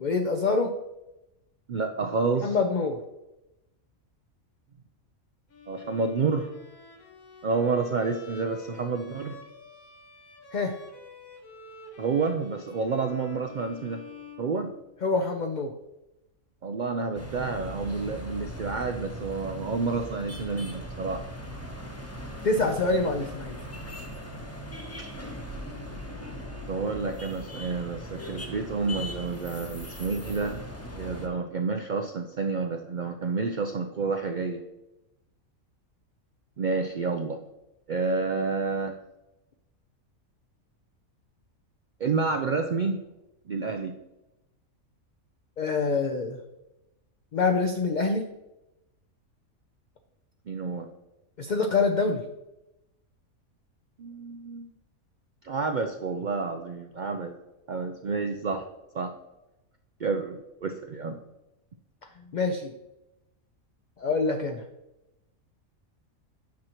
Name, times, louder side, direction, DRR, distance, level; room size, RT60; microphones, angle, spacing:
voice 1, 0.0-0.7 2.4-3.0 10.5-10.7 15.0-15.7 22.4-23.6 45.6-46.4 47.3-48.3 51.4-52.2 62.2-62.7 64.0-64.6, left 3 dB, 60° left, 4 dB, 0.4 m, -26 dB
voice 2, 1.7-2.6 5.7-6.5 7.4-9.3 12.0-14.0 14.4-14.7 16.6-21.3 25.0-25.1 26.7-30.6 30.9-34.6 36.6-37.4 37.9-39.0 42.0-43.0 43.5-43.9 50.5-50.9 54.0-54.7 55.4-57.4 57.7-58.7 58.9-59.1 60.0-61.2, right 4 dB, 90° right, 5 dB, 0.4 m, -29 dB
Bowed string instrument, 5.5-15.2, left 3 dB, 75° left, 1.4 m, -48 dB
sound 1, 17.1-31.3, equal, 15° left, 0.7 m, -39 dB
9.4 x 6.3 x 3.0 m, 0.96 s
omnidirectional pair, 1.5 m